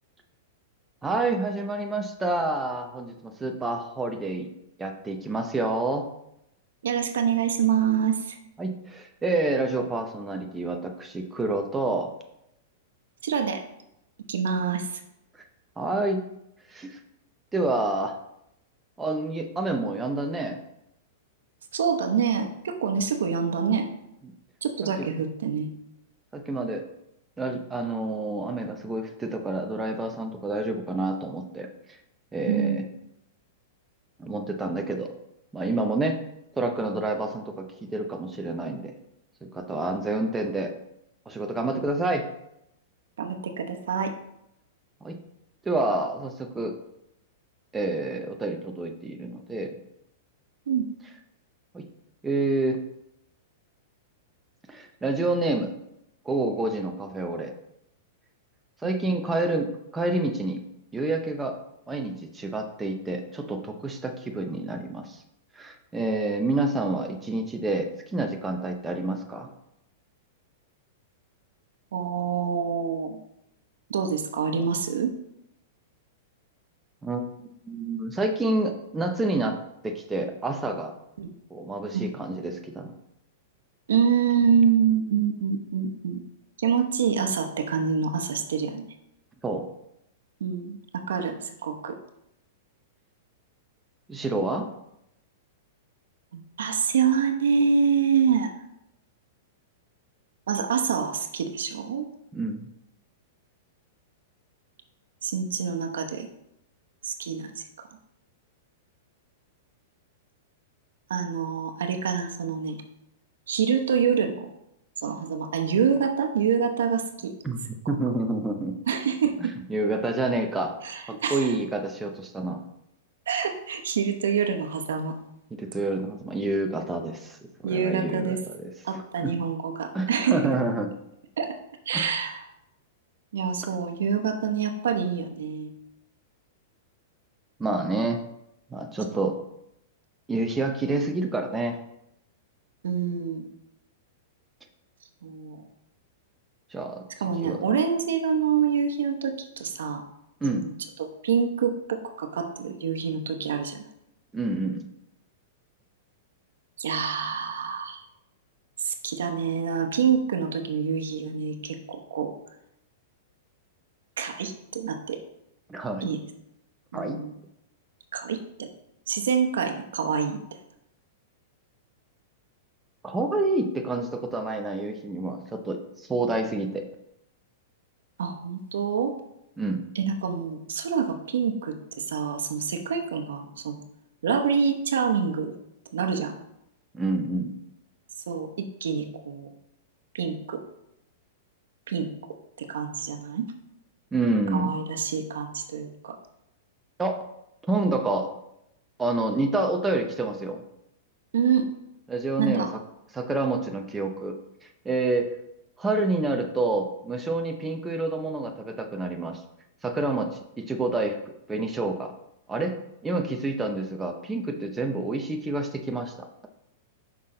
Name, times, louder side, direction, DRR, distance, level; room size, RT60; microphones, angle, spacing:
voice 1, 1.0-4.5 4.8-6.1 8.6-12.1 15.8-16.2 16.7-17.0 17.5-18.1 19.0-20.6 25.0-25.1 26.3-26.8 27.4-31.7 32.3-32.8 34.2-35.1 35.5-36.2 36.5-38.9 39.4-40.7 41.3-42.2 45.0-45.2 45.7-46.7 47.7-49.8 51.7-51.9 52.2-52.8 54.7-55.7 56.3-57.5 58.8-60.6 60.9-61.6 61.9-65.2 65.6-69.5 77.0-79.6 79.8-80.9 81.5-82.9 89.4-89.7 94.1-94.7 102.3-102.7 117.4-117.6 117.9-118.8 119.4-120.7 121.1-122.6 125.5-127.4 127.6-128.7 129.2-129.3 129.9-130.9 131.9-132.1 137.6-138.2 138.7-139.4 140.3-141.8 146.7-147.1 147.4-147.6 150.4-150.7 154.3-154.8 165.7-166.1 166.9-167.2 173.0-176.9 179.6-179.8 186.9-187.6 194.1-194.8 197.0-197.2 197.7-198.3 199.0-200.6 202.1-202.7 203.1-204.4 204.8-205.3 205.8-209.4 209.8-210.3 210.6-211.2 211.5-212.1 212.5-212.8 213.0-216.5, right 2 dB, 10° right, 4 dB, 0.6 m, -28 dB
voice 2, 6.8-8.4 13.2-13.6 14.3-15.0 21.7-23.9 24.6-25.7 32.5-32.8 43.2-44.1 50.7-50.9 71.9-73.2 73.9-75.1 81.2-81.3 81.9-82.1 83.9-86.2 86.6-88.8 90.4-90.8 91.1-92.0 96.3-98.5 100.5-102.1 105.2-106.3 107.0-107.5 111.1-112.8 113.5-114.5 115.0-117.3 118.9-119.5 120.8-121.5 123.3-125.1 127.6-128.4 128.8-130.4 131.4-131.5 131.9-132.4 133.3-135.7 139.1-139.2 142.8-143.5 145.2-145.6 147.2-150.0 150.5-150.7 151.0-153.9 156.8-158.0 158.8-162.3 164.2-165.2 166.0-166.2 166.9-167.3 168.1-168.7 169.1-170.4 178.2-179.1 179.9-181.8 182.1-183.8 184.2-185.6 185.9-186.3 188.3-189.5 190.1-190.6 191.9-192.1 192.6-193.4 194.5-196.2 201.3-201.7 202.4-202.7, right 7 dB, 90° right, 5 dB, 0.9 m, -26 dB
6.1 x 5.7 x 3.8 m, 0.81 s
supercardioid pair, 155°, 0 cm